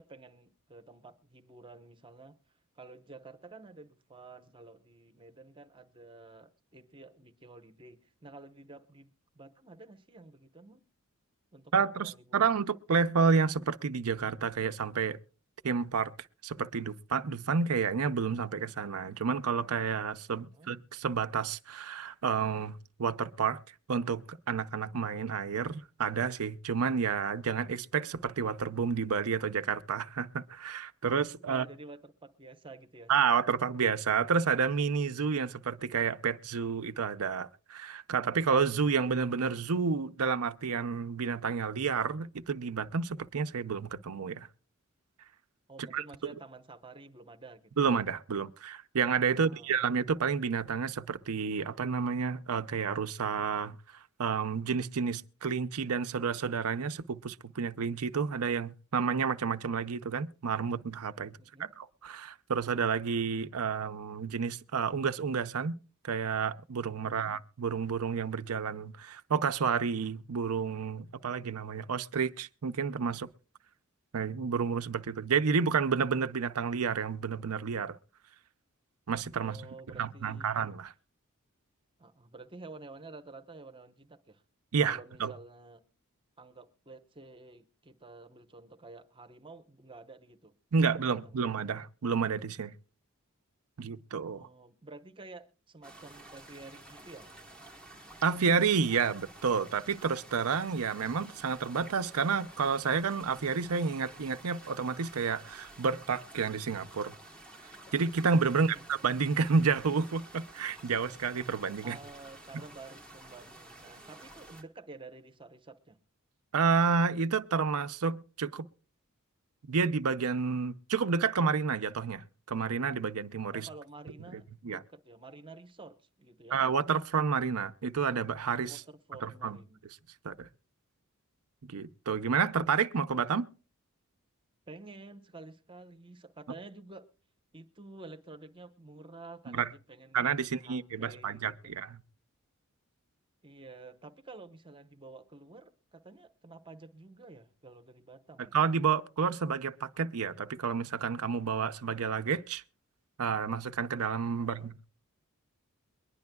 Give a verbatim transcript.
pengen ke tempat hiburan misalnya. Kalau di Jakarta kan ada Dufan, kalau di Medan kan ada itu ya Biki Holiday. Nah kalau di, di Batam ada nggak sih yang begituan, Bang? Untuk Nah, terus hiburan sekarang untuk level yang seperti di Jakarta kayak sampai theme park seperti Dufan, Dufan kayaknya belum sampai ke sana. Cuman kalau kayak se- liburan? se- sebatas um, water park untuk anak-anak main air ada sih. Cuman ya jangan expect seperti waterboom di Bali atau Jakarta. Terus Oh, uh, jadi waterpark biasa gitu ya? ah water park biasa. Terus ada mini zoo yang seperti kayak pet zoo itu ada. Kak, tapi kalau zoo yang benar-benar zoo dalam artian binatangnya liar itu di Batam sepertinya saya belum ketemu ya. Oh, Cuma berarti maksudnya taman safari belum ada gitu? belum ada, belum. Yang ada itu di Oh, dalamnya itu paling binatangnya seperti apa namanya eh, kayak rusa, em, jenis-jenis kelinci dan saudara-saudaranya, sepupu-sepupunya kelinci itu ada yang namanya macam-macam lagi itu kan, marmut entah apa itu saya mm-mm. nggak tahu. Terus ada lagi em, jenis eh, unggas-unggasan kayak burung merak, Mm-mm. burung-burung yang berjalan, oh kasuari, burung apa lagi namanya, ostrich mungkin termasuk. Nah, burung-burung seperti itu. Jadi, jadi bukan benar-benar binatang liar yang benar-benar liar. Masih termasuk Oh, binatang berarti penangkaran lah. ah, ah, berarti hewan-hewannya rata-rata hewan-hewan jinak ya? Iya, Kalau betul. misalnya anggap let's say kita ambil contoh kayak harimau nggak ada di gitu Enggak, di belum, Batam. belum ada. Belum ada di sini. Gitu. Oh, berarti kayak semacam aviary gitu ya? Aviary, ya betul. Tapi terus terang, ya memang sangat terbatas. Karena kalau saya kan aviary, saya ingat-ingatnya otomatis kayak bird park yang di Singapura. Jadi kita benar-benar nggak bisa bandingkan jauh. Jauh sekali perbandingan. Ah, karena baru membandingkan. Tapi itu dekat ya dari resort-resortnya. Ah, itu termasuk cukup dia di bagian cukup dekat ke Marina jatuhnya. Ke Marina di bagian timur Oh, resort. kalau Marina Ya. dekat ya, Marina Resort gitu ya. Ah, Waterfront Marina itu ada Ba- Haris Waterfront Waterfront Marina. di situ ada. Gitu. Gimana? Tertarik mau ke Batam? Pengen sekali-sekali. Se- Katanya juga itu elektroniknya murah kan, Murah. jadi pengen Karena di sini bebas camping pajak gitu. ya. Iya, tapi kalau misalnya dibawa keluar, katanya kena pajak juga ya kalau dari Batam. Nah, kalau dibawa keluar sebagai paket ya, tapi kalau misalkan kamu bawa sebagai luggage, ah, masukkan ke dalam bar- Oh,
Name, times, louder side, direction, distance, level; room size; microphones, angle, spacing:
voice 1, 0.0-2.4 2.7-10.8 11.5-12.6 20.3-20.7 31.5-33.1 45.7-47.9 49.3-49.8 61.4-61.7 67.0-67.4 79.4-80.6 82.0-84.4 84.8-85.8 86.4-90.5 90.8-91.4 94.3-97.3 108.5-108.9 111.8-116.0 123.5-126.6 128.6-129.8 134.7-137.1 137.5-141.8 143.4-148.6 154.4-154.7, right 3 dB, 25° right, 1.0 m, -51 dB
voice 2, 11.7-15.2 15.6-16.1 16.4-23.6 23.9-31.7 33.1-44.5 45.9-46.0 47.8-53.8 54.2-61.4 62.1-65.7 66.0-73.3 74.1-78.0 79.1-79.6 80.0-80.9 84.7-85.3 90.7-92.7 93.8-94.5 98.2-107.1 107.9-112.0 116.5-118.7 119.7-123.7 124.3-124.8 126.5-128.8 129.2-129.6 130.2-130.5 131.7-133.5 139.5-139.7 140.1-142.0 148.5-152.6 153.2-154.9, right 5 dB, 90° right, 0.6 m, -30 dB
sound 1, 95.8-114.6, right 2 dB, 5° left, 1.2 m, -51 dB
22.5 x 10.5 x 2.3 m
head